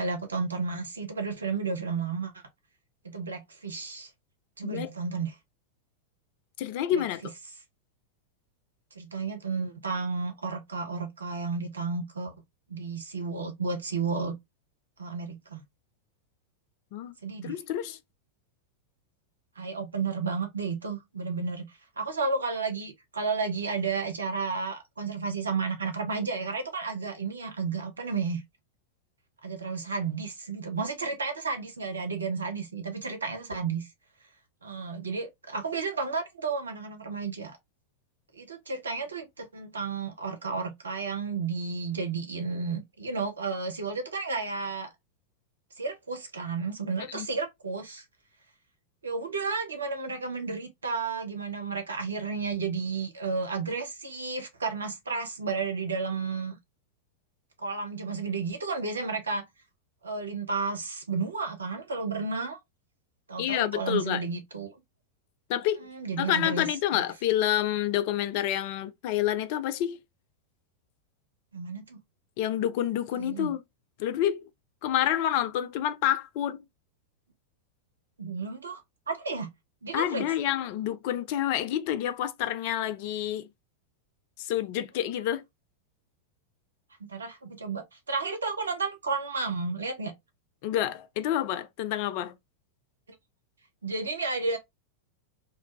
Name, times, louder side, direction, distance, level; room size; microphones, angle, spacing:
voice 1, 0.0-2.3 3.0-4.1 4.6-5.4 6.9-7.0 8.9-12.3 12.7-14.4 15.0-15.6 17.2-17.6 19.6-28.4 29.4-33.9 34.6-37.6 38.3-44.9 45.8-48.0 49.0-56.6 57.6-59.4 60.0-62.6 63.3-64.7 65.8-67.0 71.5-72.0 73.1-73.5 78.2-78.8 79.1-79.5 79.8-80.3 87.1-90.1 93.8-94.6, right 4 dB, 75° right, 0.7 m, -32 dB
voice 2, 6.6-7.3 16.9-17.1 17.4-18.0 47.1-47.3 63.4-64.2 65.5-65.9 66.2-70.0 72.4-73.6 74.0-74.5 74.8-76.6 79.9-83.5 84.4-85.4 90.6-92.3, left 11 dB, 45° left, 0.3 m, -28 dB
2.4 x 2.2 x 2.8 m
figure-of-eight pair, 90°, 0 cm